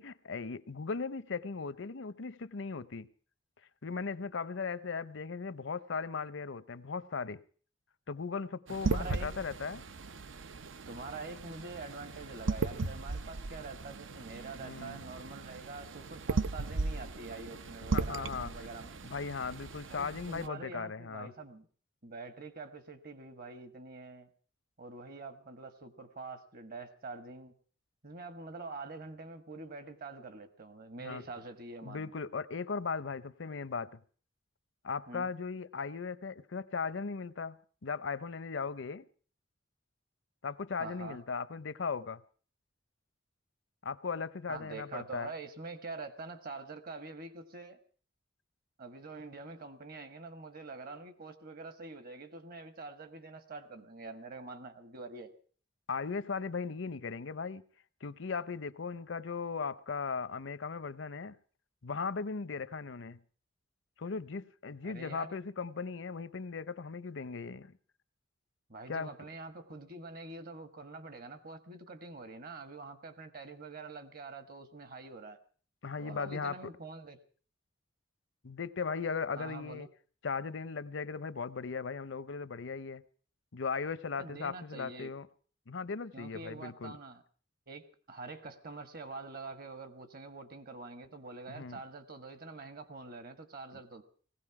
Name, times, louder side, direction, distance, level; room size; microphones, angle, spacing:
voice 1, 0.0-3.1 3.8-7.4 8.1-9.8 14.6-15.0 17.9-18.5 19.0-21.3 31.0-31.2 31.8-34.0 34.8-39.0 40.4-42.2 43.8-45.3 55.9-57.6 58.0-61.4 61.8-63.2 64.0-67.7 68.9-69.1 75.8-76.6 78.4-79.9 80.2-83.0 83.5-85.3 85.7-87.0 91.5-91.8, left 5 dB, 75° left, 0.7 m, -37 dB
sound 1, 8.7-20.5, right 3 dB, 80° right, 0.7 m, -37 dB
voice 2, 8.8-9.3 10.9-19.0 19.9-21.7 22.0-24.3 24.8-27.5 28.0-32.1 35.1-35.3 40.8-41.2 44.5-47.8 48.8-55.3 64.8-65.4 68.7-75.4 76.0-77.2 79.4-79.9 84.2-85.1 86.1-87.2 87.7-94.0, right 3 dB, 50° right, 1.4 m, -45 dB
18.5 x 16.0 x 4.8 m
head